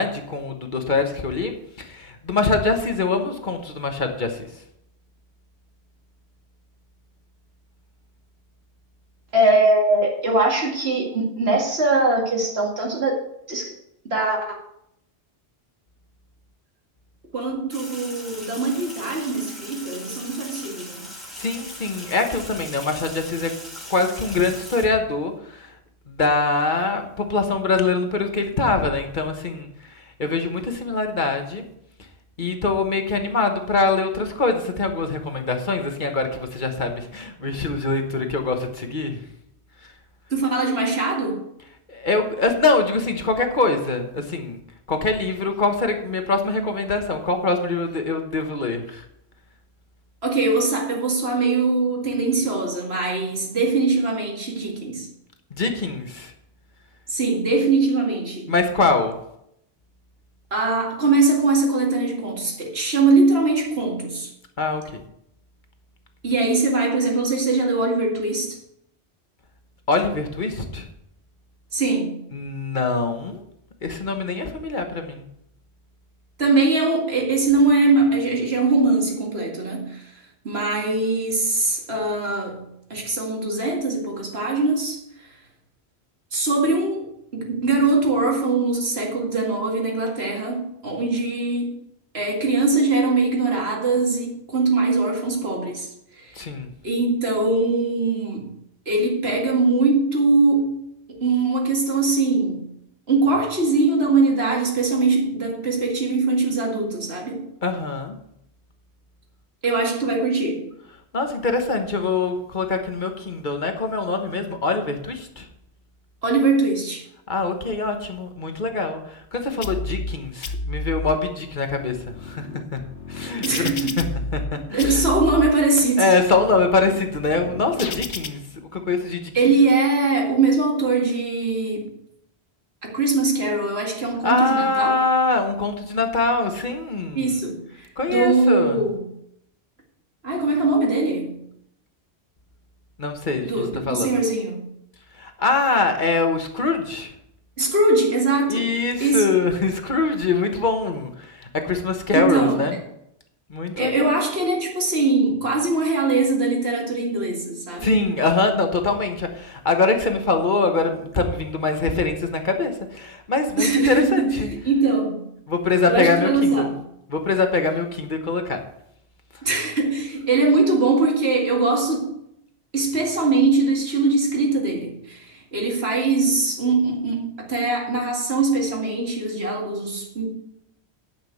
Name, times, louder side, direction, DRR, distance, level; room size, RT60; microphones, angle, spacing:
voice 1, 0.0-4.5 21.4-23.5 23.9-25.7 26.1-29.7 30.2-31.6 32.4-39.2 41.9-44.6 44.9-49.0 55.6-56.3 58.5-59.1 64.6-65.0 69.9-70.8 72.3-73.4 73.8-75.3 96.4-96.7 107.6-108.1 111.1-115.4 117.3-121.9 122.2-122.5 122.7-122.8 123.1-124.0 124.3-125.0 126.0-128.4 128.7-129.2 134.2-137.3 138.0-138.8 143.0-143.5 143.9-144.2 145.2-147.1 148.5-151.4 151.6-152.8 153.5-154.1 157.8-164.5 165.5-166.7 167.1-168.6, left 3 dB, 45° left, 5 dB, 1.4 m, -23 dB
voice 2, 9.3-13.1 13.5-13.7 14.1-14.6 17.3-21.0 40.3-41.4 50.2-55.1 57.1-58.5 60.5-64.3 66.2-68.6 71.7-72.2 76.4-80.0 80.4-82.6 82.9-85.0 86.3-87.1 87.3-91.7 92.1-95.9 96.2-96.3 96.8-98.5 98.9-100.8 101.2-102.7 103.1-107.5 109.6-110.7 116.2-117.0 123.4-123.9 124.7-126.2 129.3-131.9 132.8-134.9 137.1-137.7 138.1-139.1 140.2-141.3 143.4-144.7 147.6-149.3 152.1-152.8 153.8-158.1 163.6-164.3 164.6-165.3 165.9-166.8 169.4-172.1 172.7-175.3 175.5-180.3, right 3 dB, 70° right, 0 dB, 2.4 m, -21 dB
Sink (filling or washing), 17.7-24.8, equal, ahead, 2.6 m, -39 dB
sound 1, 119.6-120.1 120.4-121.1 121.7-124.5 124.8-125.5 126.1-128.3, left 3 dB, 90° left, 1.1 m, -31 dB
10.5 x 5.8 x 8.0 m, 0.76 s
omnidirectional pair, 1.1 m